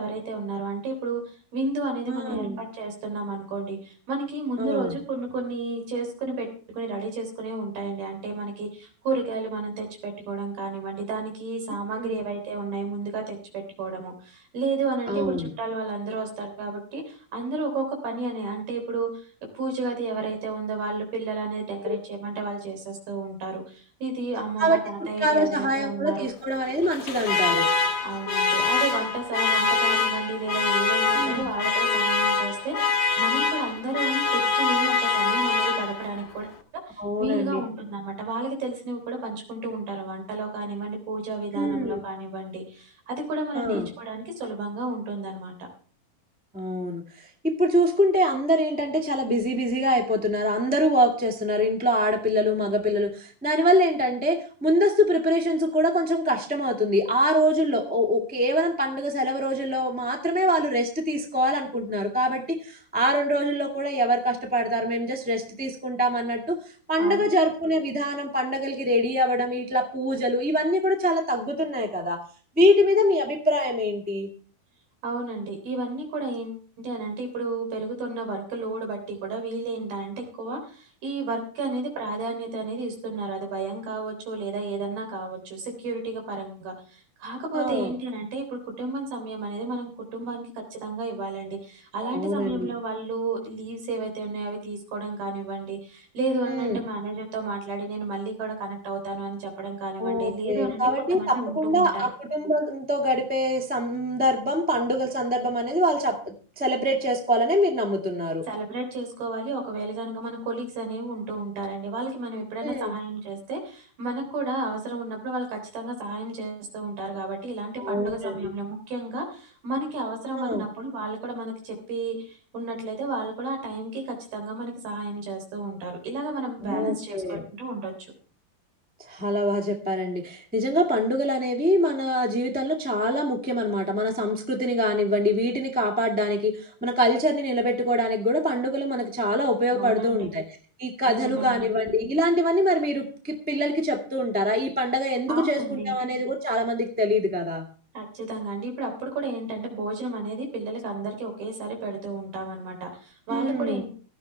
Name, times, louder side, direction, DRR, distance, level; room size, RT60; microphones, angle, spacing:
voice 1, 0.0-6.5 6.7-19.3 19.6-26.3 28.0-36.5 36.9-45.5 67.0-67.3 75.0-102.0 108.5-127.9 139.7-140.3 141.1-141.7 145.3-146.0 148.0-153.9, right 3 dB, 75° right, 4 dB, 5.4 m, -32 dB
voice 2, 2.1-2.6 4.6-5.0 11.9-12.2 15.1-15.5 21.8-22.0 24.6-24.8 25.2-27.7 31.1-31.5 37.0-37.6 41.5-42.0 43.5-43.9 46.5-66.6 66.9-72.2 72.6-74.3 87.5-87.9 92.0-92.7 96.4-96.8 100.0-108.4 112.6-112.9 117.8-118.5 120.3-120.6 126.6-127.4 129.1-140.4 140.8-147.6 153.3-153.8, equal, 5° right, 2 dB, 1.0 m, -24 dB
Alarm, 26.8-36.2, left 4 dB, 50° left, 1.4 m, -24 dB
17.5 x 13.5 x 3.5 m, 0.41 s
omnidirectional pair, 4.4 m